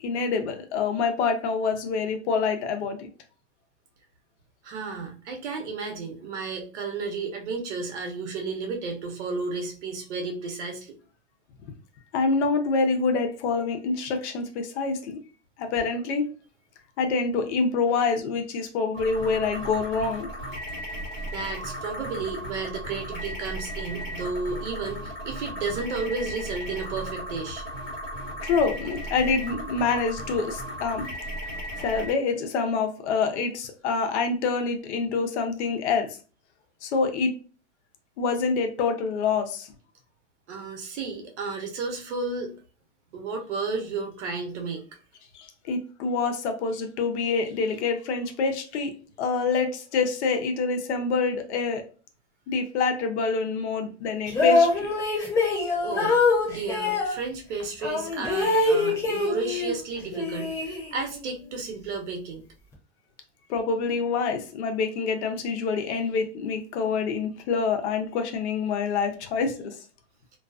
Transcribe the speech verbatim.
inedible. Uh, my partner was very polite about it. Ha, I can imagine. My culinary adventures are usually limited to follow recipes very precisely. I'm not very good at following instructions precisely. Apparently, I tend to improvise, which is probably where I go wrong. That's probably where the creativity comes in, though, even if it doesn't always result in a perfect dish. True, I did manage to um, salvage some of uh, its uh, and turn it into something else. So it wasn't a total loss. Uh, see, uh, resourceful, what were you trying to make? It was supposed to be a delicate French pastry. Uh, let's just say it resembled a deflated balloon more than a pastry. Don't leave me Oh alone dear, here. French pastries I'm are uh, begging you, notoriously difficult. I please. stick to simpler baking. Probably wise. My baking attempts usually end with me covered in flour and questioning my life choices.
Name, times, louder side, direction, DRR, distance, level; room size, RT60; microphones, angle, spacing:
voice 1, 0.0-3.1 12.1-15.2 15.6-16.4 17.0-20.3 28.4-31.0 31.8-36.2 36.8-37.3 38.2-39.7 45.3-48.9 49.2-51.8 52.5-54.9 63.5-69.8, left 4 dB, 65° left, 5 dB, 0.7 m, -26 dB
voice 2, 4.6-11.0 21.3-27.6 40.5-42.5 43.1-44.9 55.8-56.2 56.4-62.4, right 4 dB, 70° right, 2 dB, 0.9 m, -32 dB
sound 1, 18.9-32.1, equal, 30° left, 1.1 m, -36 dB
'Don't leave me alone here', 54.3-57.1 57.8-59.8 60.1-61.2, left 3 dB, 10° left, 0.4 m, -24 dB
2.3 x 2.3 x 2.4 m, 0.37 s
supercardioid pair, 140°, 36 cm